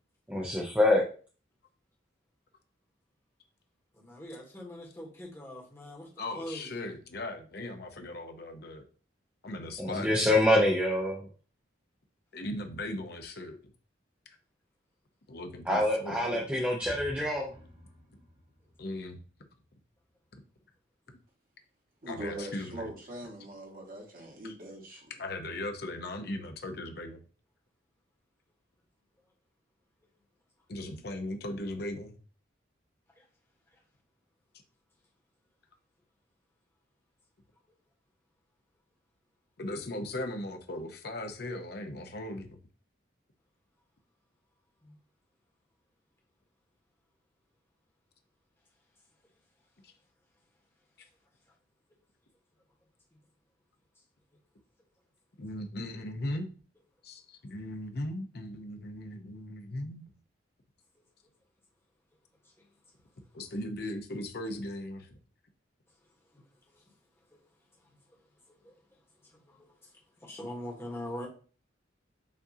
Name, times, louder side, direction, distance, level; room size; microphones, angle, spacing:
voice 1, 0.3-1.1 9.8-11.3 15.7-17.5, left 1 dB, 5° right, 0.6 m, -26 dB
voice 2, 3.9-6.1 6.3-6.7 33.1-33.2 44.8-44.9 66.3-66.4 66.7-66.8 67.3-67.4 68.6-68.7 69.5-69.7 70.2-71.3, left 1 dB, 15° left, 1.2 m, -42 dB
voice 3, 6.2-8.8 9.4-10.3 12.3-13.6 15.3-16.6 18.8-19.2 20.3-20.4 22.1-22.9 24.4-24.5 25.2-27.2 30.7-32.2 39.6-42.6 49.8-49.9 51.0-51.1 55.4-56.5 57.0-60.1 63.3-65.2, left 1 dB, 55° left, 0.7 m, -38 dB
sound 1, 16.8-20.6, equal, 80° right, 2.0 m, -52 dB
voice 4, 22.0-25.2, right 1 dB, 50° right, 1.3 m, -42 dB
7.2 x 2.6 x 2.7 m
head